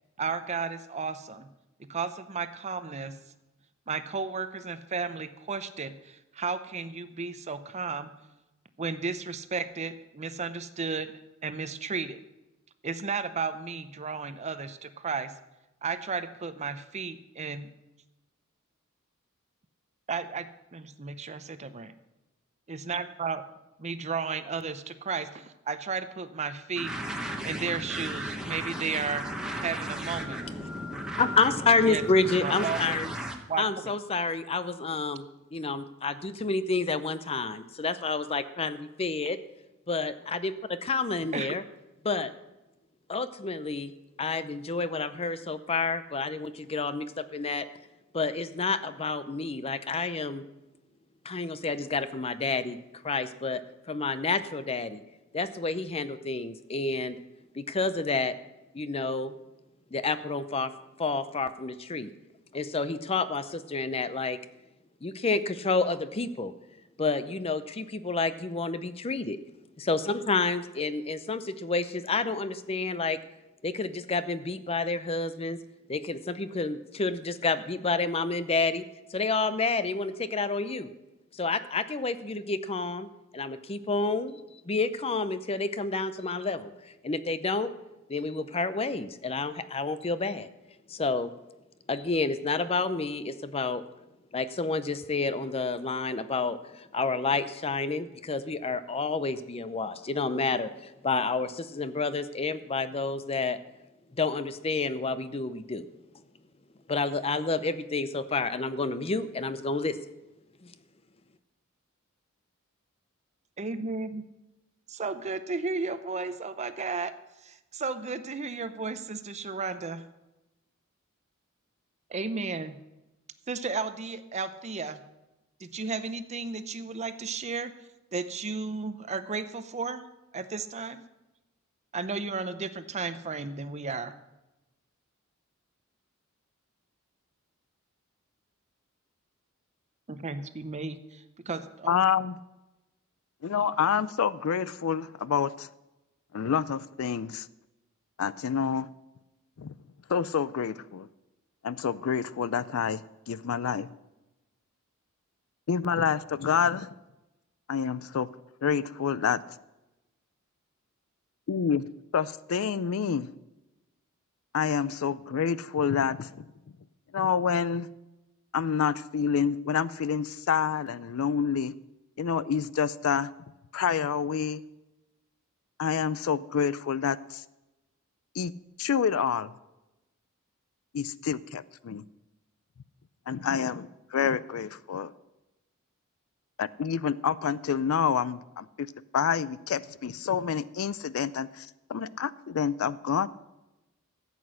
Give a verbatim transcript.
Our God is awesome. Because of my calmness, my co-workers and family questioned, how can you be so calm when disrespected, misunderstood, and mistreated? It's not about me drawing others to Christ. I try to put my feet in, I, I let me just make sure I said that right. It's not about me drawing others to Christ. I try to put my feet in their shoes. Maybe they are having a moment. I'm, I'm sorry, Miss And Bridget. my I'm sorry. boss, I'm so sorry. I was, um, you know, I do too many things at one time, so that's why I was like trying to be fed. But I did put a comma in there. But ultimately, I've enjoyed what I've heard so far. But I didn't want you to get all mixed up in that. But it's not about me. Like I am. I ain't gonna say I just got it from my daddy, Christ, but from my natural daddy. That's the way he handled things. And because of that, you know, the apple don't fall, fall far from the tree. And so he taught my sister in that, like, you can't control other people, but, you know, treat people like you want to be treated. So sometimes in, in some situations, I don't understand, like, they could have just got been beat by their husbands. They could, some people could, children just got beat by their mama and daddy. So they all mad. They want to take it out on you. So I, I can wait for you to get calm, and I'm going to keep on being calm until they come down to my level. And if they don't, then we will part ways, and I don't ha- I won't feel bad. So, again, it's not about me. It's about, like someone just said on the line, about our light shining, because we are always being watched. It don't matter by our sisters and brothers and by those that don't understand why we do what we do. But I, lo- I love everything so far, and I'm going to mute, and I'm just going to listen. Amen. So good to hear your voice. Oh my God. So good to hear your voice, Sister Sharonda. Amen. Sister Alde- Althea, did you have anything that you would like to share that you are grateful for at this time? I know you're on a different time frame than we are. Okay, she may, because, okay. Um, you know, I'm so grateful about a lot of things that, you know, so, so grateful. I'm so grateful that I give my life, give my life to God. I am so grateful that He sustained me. I am so grateful that, you know, when I'm not feeling, when I'm feeling sad and lonely, you know, it's just a prayer away. I am so grateful that He, through it all, He still kept me. And I am very grateful that even up until now, I'm, I'm fifty-five, He kept me. So many incidents and so many accidents I've got.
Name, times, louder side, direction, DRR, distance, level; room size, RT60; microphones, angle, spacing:
voice 1, 0.2-1.5 1.9-3.1 3.9-8.1 8.8-11.1 11.4-12.2 12.8-15.3 15.8-17.7 20.1-21.9 22.7-23.4 23.8-27.1 27.4-29.3 29.6-30.4 31.9-33.0 33.5-33.7 41.3-41.6 113.6-114.2 114.9-117.1 117.4-120.1 122.1-122.8 123.5-125.0 125.6-127.7 128.1-130.0 130.3-131.0 131.9-134.1 140.1-142.0, right 4 dB, 35° right, 12 dB, 0.7 m, -33 dB
sound 1, 26.8-33.4, equal, 5° right, 1.2 m, -35 dB
voice 2, 31.2-33.1 33.6-35.3 35.5-39.4 39.9-41.6 42.0-42.3 43.1-43.9 44.2-47.7 48.1-50.4 51.2-52.8 53.0-53.6 53.9-55.0 55.3-57.2 57.5-58.3 58.7-59.3 59.9-60.7 61.0-62.1 62.5-64.4 65.0-66.5 67.0-69.4 69.8-73.2 73.6-75.6 75.9-78.8 79.1-80.9 81.3-83.1 83.3-84.4 84.7-86.7 87.0-87.7 88.1-90.5 90.9-91.3 91.9-93.8 94.3-103.6 104.1-105.9 106.9-110.0 110.6-110.7, left 3 dB, 30° left, 14 dB, 0.6 m, -29 dB
voice 3, 141.9-142.4 143.4-145.7 146.3-147.5 148.2-148.9 149.6-149.8 150.1-151.1 151.6-153.9 155.7-156.9 157.7-158.3 158.6-159.4 161.5-161.9 162.1-163.3 164.5-166.4 167.1-167.9 168.5-171.7 172.2-173.3 173.7-174.6 175.8-177.4 178.3-178.5 178.8-179.5 180.9-182.0 183.3-185.1 186.6-188.9 189.1-193.3, left 7 dB, 85° left, 19 dB, 0.4 m, -28 dB
13.5 x 8.2 x 6.3 m, 1.0 s
head